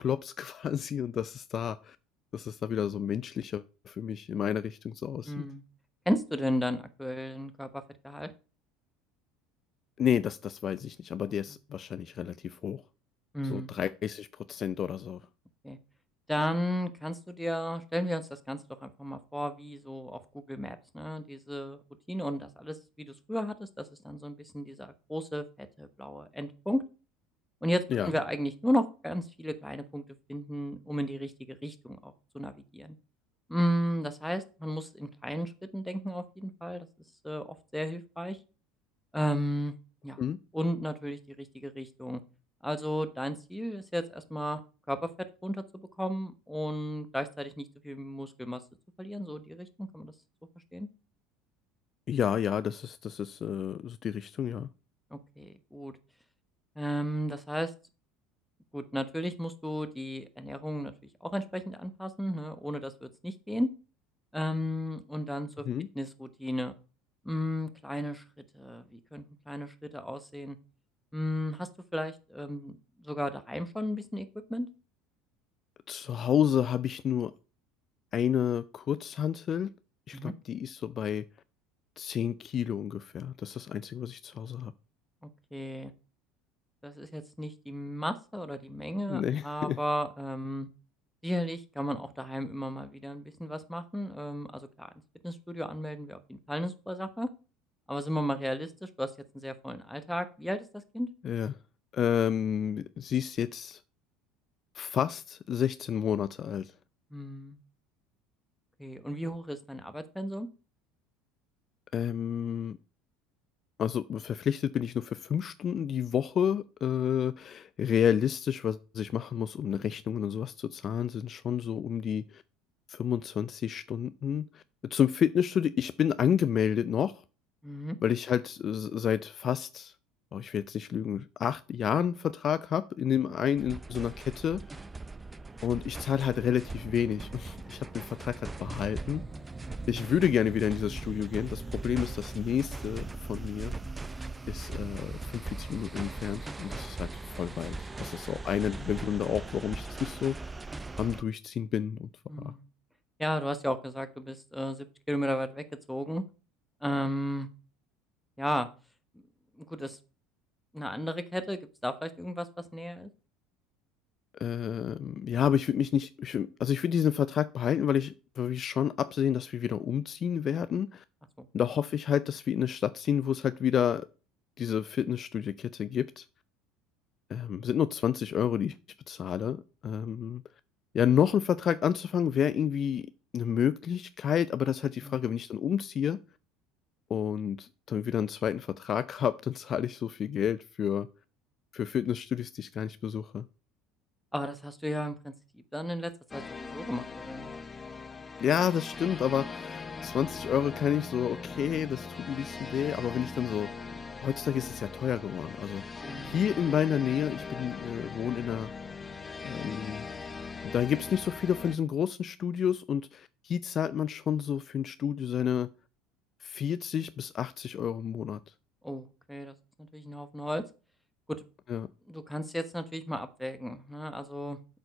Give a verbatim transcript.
Plops quasi und dass es da dass es da wieder so menschlicher für mich in meine Richtung so aussieht. Mhm. Kennst du denn deinen aktuellen Körperfettgehalt? Ne, das das weiß ich nicht, aber der ist wahrscheinlich relativ hoch. So Mhm. dreißig oder so. Okay. Dann kannst du dir stellen wir uns das Ganze doch einfach mal vor wie so auf Google Maps, ne? Diese Routine und das alles, wie du's früher hattest, das ist dann so 'n bisschen dieser große, fette, blaue Endpunkt. Und jetzt müssen Ja. wir eigentlich nur noch ganz viele kleine Punkte finden, um in die richtige Richtung auch zu navigieren. Hm, das heißt, man muss in kleinen Schritten denken auf jeden Fall. Das ist, äh, oft sehr hilfreich. Ähm, ja, Mhm. und natürlich die richtige Richtung. Also, dein Ziel ist jetzt erst mal Körperfett runterzubekommen und gleichzeitig nicht zu viel Muskelmasse zu verlieren, so die Richtung? Kann man das so verstehen? Ja, ja, das ist das ist, äh, so die Richtung, ja. Okay, gut. Ähm, das heißt gut, natürlich musst du die Ernährung natürlich auch entsprechend anpassen, ne? Ohne das wird's nicht gehen. Ähm, und dann zur Mhm. Fitnessroutine. Hm, kleine Schritte. Wie könnten kleine Schritte aussehen? Hm, hast du vielleicht, ähm, sogar daheim schon 'n bisschen Equipment? Zu Hause habe ich nur eine Kurzhantel. Ich glaube, Mhm. die ist so bei zehn Kilo ungefähr. Das ist das Einzige, was ich zu Hause habe. Okay. Das ist jetzt nicht die Masse oder die Menge, Ne. aber, ähm, sicherlich kann man auch daheim immer mal wieder 'n bisschen was machen. Ähm, also klar, ins Fitnessstudio anmelden wäre auf jeden Fall 'ne super Sache. Aber sind wir mal realistisch, du hast jetzt 'n sehr vollen Alltag. Wie alt ist das Kind? Ja. Ähm, sie ist jetzt fast sechzehn Monate alt. Mhm. Okay. Und wie hoch ist dein Arbeitspensum? Ähm, also verpflichtet bin ich nur für fünf Stunden die Woche. Äh, realistisch, was ich machen muss, um 'ne Rechnungen und so was zu zahlen, sind schon so um die fünfundzwanzig Stunden. Zum Fitnessstudio ich bin angemeldet noch, Mhm. weil ich halt s seit fast oh, ich will jetzt nicht lügen, acht Jahren Vertrag habe in dem einen in so 'ner Kette. Und ich zahle halt relativ wenig. Ich habe den Vertrag halt behalten. Ich würde gerne wieder in dieses Studio gehen. Das Problem ist, das nächste von mir ist, äh, fünfundvierzig Minuten entfernt und das ist halt voll weit. Das ist so einer der Gründe auch, warum ich jetzt nicht so am Durchziehen bin und Mhm. war. Ja, du hast ja auch gesagt, du bist, äh, siebzig Kilometer weit weggezogen. Ähm, ja, gut, das 'ne andere Kette, gibt's da vielleicht irgendwas, was näher ist? Ähm, ja, aber ich würde mich nicht ich würde also, ich würde diesen Vertrag behalten, weil ich weil ich schon absehen, dass wir wieder umziehen werden. Ach so. Und da hoffe ich halt, dass wir in 'ne Stadt ziehen, wo es halt wieder diese Fitnessstudio-Kette gibt. Ähm, sind nur zwanzig Euro, die ich bezahle. Ähm, ja, noch 'n Vertrag anzufangen, wäre irgendwie 'ne Möglichkeit, aber das ist halt die Mhm. Frage, wenn ich dann umziehe und dann wieder 'n zweiten Vertrag habe, dann zahle ich so viel Geld für für Fitnessstudios, die ich gar nicht besuche. Aber das hast du ja im Prinzip dann in letzter Zeit sowieso gemacht, oder nicht? Ja, das stimmt, aber zwanzig Euro kann ich so okay, das tut 'n bisschen weh, aber wenn ich dann so heutzutage ist es ja teuer geworden. Also, Mhm. hier in meiner Nähe ich bin äh, wohne in 'ner ähm, da gibt's nicht so viele von diesen großen Studios und hier zahlt man schon so für 'n Studio seine vierzig bis achtzig Euro im Monat. Okay, das ist natürlich 'n Haufen Holz. Gut, Ja. du kannst jetzt natürlich mal abwägen, ne? Also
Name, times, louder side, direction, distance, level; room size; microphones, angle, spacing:
voice 1, 0.0-2.0 2.3-5.5 10.0-12.8 13.5-15.2 27.9-28.1 40.2-40.4 52.1-54.7 65.7-65.9 75.9-77.3 78.1-79.7 80.1-81.2 82.0-84.7 89.1-89.8 101.2-101.5 101.9-103.8 104.8-106.7 111.9-112.8 113.8-122.4 122.9-124.6 124.9-127.1 128.0-129.9 130.3-134.6 135.6-139.2 139.9-143.7 144.5-150.4 151.0-152.1 152.4-152.5 164.4-171.0 171.5-174.1 174.6-176.3 177.3-178.7 179.1-180.4 180.9-183.1 183.3-186.2 187.1-191.1 191.7-193.5 198.4-203.7 204.2-205.8 206.2-208.7 209.4-210.0 210.7-215.7 216.4-218.4 221.7-221.9, left 9 dB, 45° left, 0.4 m, -30 dB
voice 2, 5.3-5.6 6.1-8.3 13.3-13.7 15.6-15.8 16.3-21.8 22.1-26.8 27.6-30.0 30.3-33.0 33.5-36.9 37.2-38.4 39.1-39.7 40.0-40.2 40.5-42.2 42.6-44.6 44.9-48.6 49.0-50.1 50.7-50.9 55.1-56.0 56.8-57.7 58.7-60.9 61.2-63.7 64.3-65.6 65.9-66.7 67.2-68.2 68.5-70.6 71.1-74.7 80.1-80.3 85.5-85.9 86.8-90.7 91.2-94.9 95.2-97.3 97.9-101.1 107.1-107.6 108.8-110.5 127.6-128.0 139.9-140.1 148.8-148.9 152.3-152.7 153.2-156.2 156.8-157.5 158.4-158.7 159.6-160.0 160.7-163.1 171.4-171.5 185.0-185.2 194.3-195.3 195.7-197.5 206.0-206.4 218.8-220.6 221.3-221.4 222.1-224.6, equal, 5° left, 1.0 m, -34 dB
sound 1, 133.6-151.2, right 3 dB, 15° right, 0.5 m, -40 dB
sound 2, 196.3-211.8, left 4 dB, 25° left, 0.8 m, -41 dB
8.0 x 4.5 x 5.2 m
hypercardioid pair, 75°, 0 cm